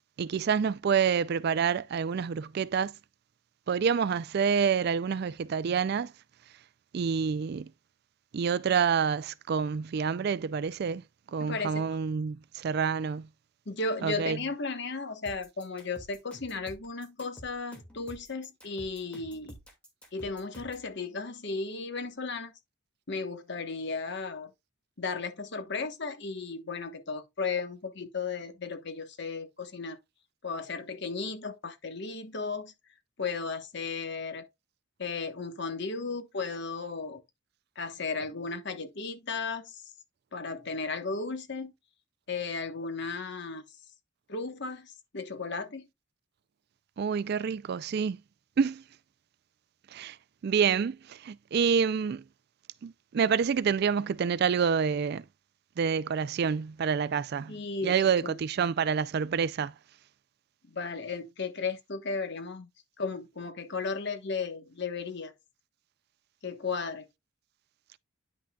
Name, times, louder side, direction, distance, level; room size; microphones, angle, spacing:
voice 1, 0.2-2.9 3.7-6.1 6.9-7.7 8.3-11.0 11.3-13.3 14.0-14.4 47.0-48.2 48.6-48.8 49.9-50.2 50.4-52.2 52.8-55.2 55.8-59.7, right 6 dB, 50° right, 0.3 m, -28 dB
voice 2, 11.4-11.9 13.7-19.5 20.1-22.5 23.1-24.5 25.0-30.0 30.4-32.7 33.2-34.5 35.0-37.2 37.8-39.8 40.3-41.7 42.3-43.6 44.3-45.9 57.5-58.0 58.2-58.3 60.7-62.7 63.0-65.3 66.4-67.0, left 4 dB, 55° left, 1.2 m, -35 dB
sound 1, 15.3-20.9, equal, 5° left, 2.1 m, -50 dB
9.9 x 5.9 x 2.3 m
head